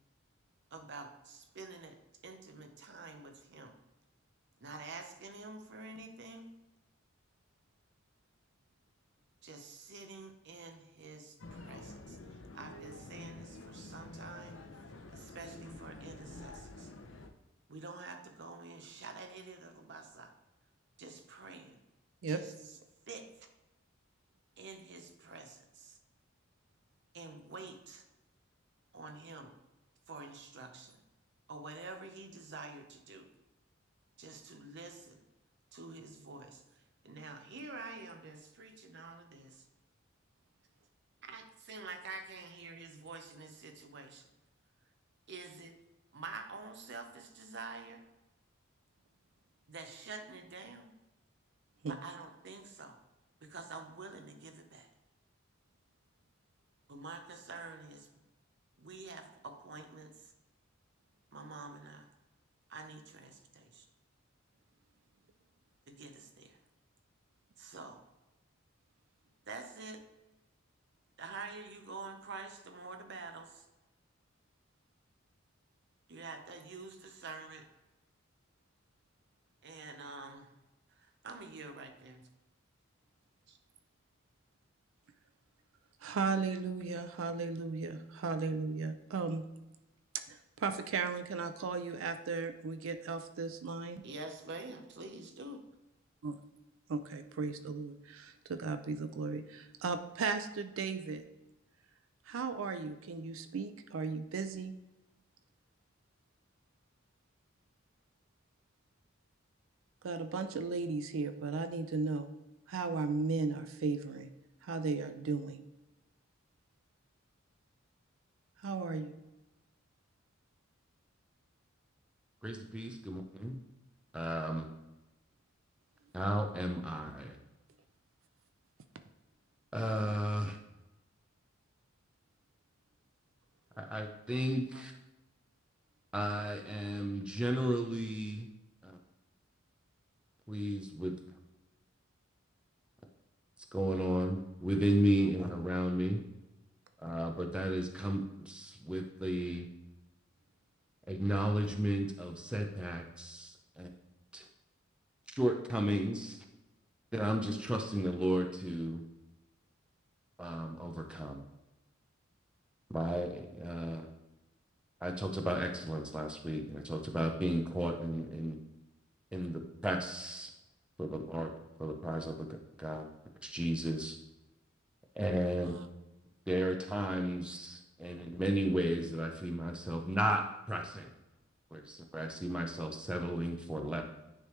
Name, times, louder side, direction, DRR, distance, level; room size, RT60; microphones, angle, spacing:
voice 1, 0.7-2.0 2.2-3.7 4.6-6.5 9.4-16.9 17.7-20.3 21.0-21.8 22.3-22.8 23.1-23.5 24.6-26.0 27.1-28.0 28.9-29.5 30.1-31.0 31.5-33.3 34.2-35.2 35.7-39.6 41.2-44.3 45.3-45.7 46.1-48.0 49.7-50.9 51.9-53.0 53.4-54.9 56.9-58.1 58.8-60.3 61.3-62.1 62.7-63.9 65.9-66.6 67.6-68.0 69.5-70.0 71.2-73.6 76.1-77.7 79.6-80.5 81.0-82.2 83.5-83.6 94.0-95.6, right 3 dB, 60° right, 6 dB, 0.8 m, -48 dB
sound 1, 11.4-17.3, left 2 dB, 70° left, 0.6 m, -49 dB
voice 2, 86.0-89.4 90.3-94.0 96.2-96.4 96.9-101.2 102.3-104.7 110.0-112.3 112.7-114.3 114.6-115.6 118.6-119.1, right 4 dB, 85° right, 10 dB, 0.4 m, -36 dB
voice 3, 122.4-123.6 124.1-124.6 126.1-127.4 129.7-130.6 133.8-134.9 136.1-138.5 138.8-138.9 140.5-141.2 143.7-146.2 147.0-149.7 151.1-153.9 154.3-154.4 155.4-156.4 157.1-159.0 160.4-161.4 162.9-164.1 165.0-168.5 169.3-170.5 171.0-171.5 171.8-172.4 172.8-173.1 173.4-174.2 175.2-175.7 176.5-181.1 181.7-184.0, right 1 dB, 5° right, 3 dB, 0.5 m, -34 dB
9.7 x 3.3 x 3.2 m, 1.0 s
head